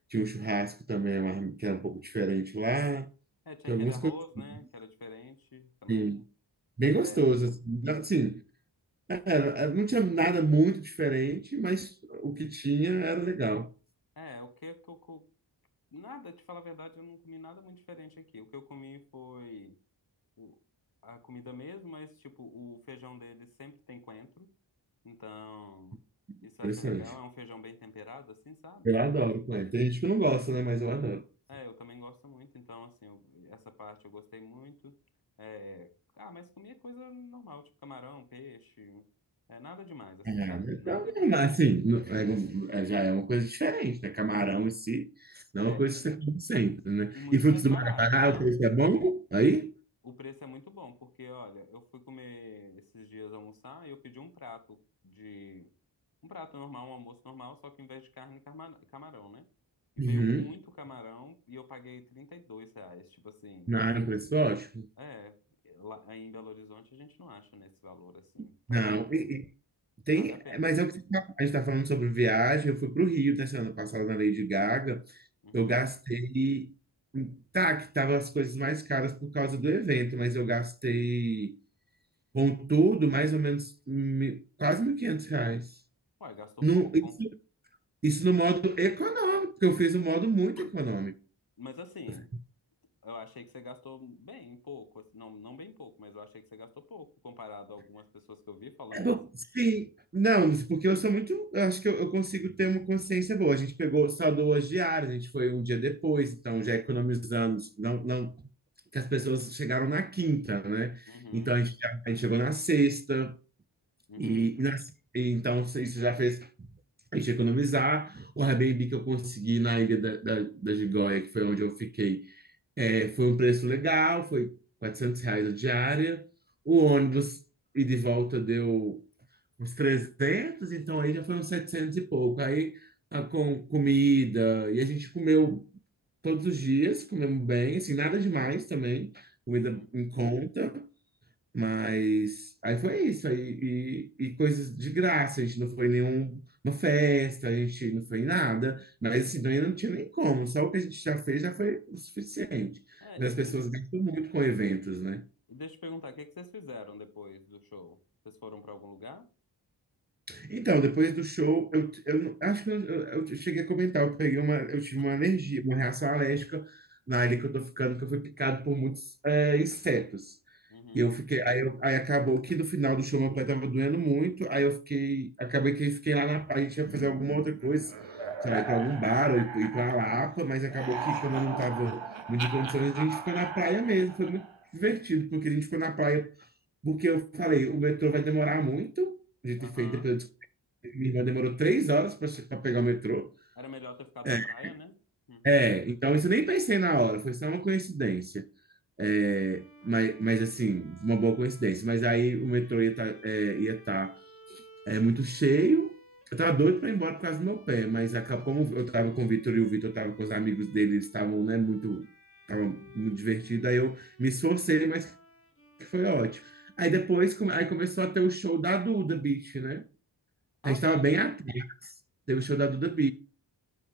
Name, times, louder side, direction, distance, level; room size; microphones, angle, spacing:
voice 1, 0.1-3.1 3.7-4.1 5.9-6.2 6.8-8.4 9.1-13.7 26.6-27.1 28.8-31.2 40.3-49.7 60.0-60.5 63.7-64.9 68.7-69.5 70.1-75.2 75.5-76.7 77.1-81.6 82.3-85.7 86.6-87.3 88.0-91.1 98.9-99.2 99.6-108.3 108.9-113.4 114.2-114.8 115.1-116.5 117.1-122.2 122.8-124.6 124.8-126.3 126.7-127.4 127.7-129.0 129.6-132.8 133.1-135.6 136.2-140.9 141.5-155.2 160.3-170.4 170.9-184.5 184.7-186.3 186.8-189.2 189.4-190.3 190.8-193.3 194.3-194.5 195.4-198.5 199.0-204.2 204.5-205.9 206.3-212.1 212.5-215.1 215.8-219.8 220.6-221.9 222.3-223.1, right 3 dB, 25° right, 0.5 m, -28 dB
voice 2, 3.5-6.1 6.9-7.3 14.2-15.2 15.9-19.7 20.4-20.6 21.0-24.5 25.0-26.0 26.4-29.0 31.5-34.9 35.4-39.0 39.5-41.2 45.6-45.8 47.1-48.5 50.0-54.8 55.0-55.7 56.2-59.5 60.0-63.7 65.0-65.4 65.6-69.1 70.1-70.7 75.4-75.8 86.2-87.1 90.6-90.7 91.6-92.3 93.0-99.2 111.1-111.5 114.1-114.5 139.6-139.9 153.0-153.6 155.5-158.0 158.2-159.3 165.0-165.1 170.7-171.1 189.6-190.1 193.6-194.9 195.3-195.5 220.6-221.3, left 3 dB, 55° left, 1.1 m, -46 dB
sound 1, 176.8-180.3 180.6-184.6, right 6 dB, 90° right, 0.8 m, -37 dB
Bowed string instrument, 199.3-217.1, right 1 dB, 30° left, 2.0 m, -56 dB
12.5 x 4.5 x 3.6 m
wide cardioid pair, 40°, 45 cm